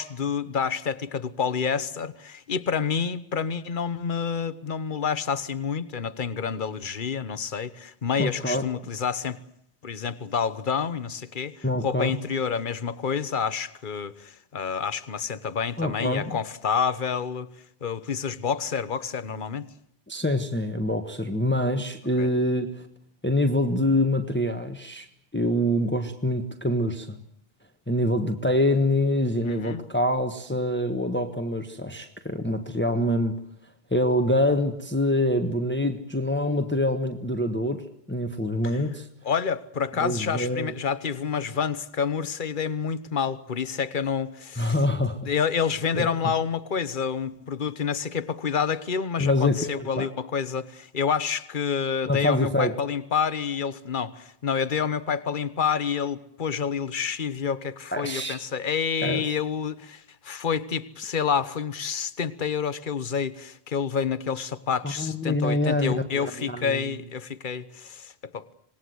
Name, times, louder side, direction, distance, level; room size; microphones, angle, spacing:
voice 1, 0.0-9.4 9.8-17.5 17.8-19.7 22.2-22.3 29.4-29.8 39.2-44.7 45.3-68.5, left 6 dB, 55° left, 1.3 m, -28 dB
voice 2, 8.2-8.6 11.6-12.1 15.8-16.4 20.1-22.9 23.2-25.1 25.3-27.2 27.9-33.3 33.9-39.1 40.0-40.7 44.6-45.3 45.9-46.1 49.2-50.1 52.0-52.8 57.9-58.4 59.0-59.2 64.8-66.9, left 1 dB, 10° left, 1.4 m, -25 dB
26.5 x 20.0 x 7.9 m
omnidirectional pair, 1.0 m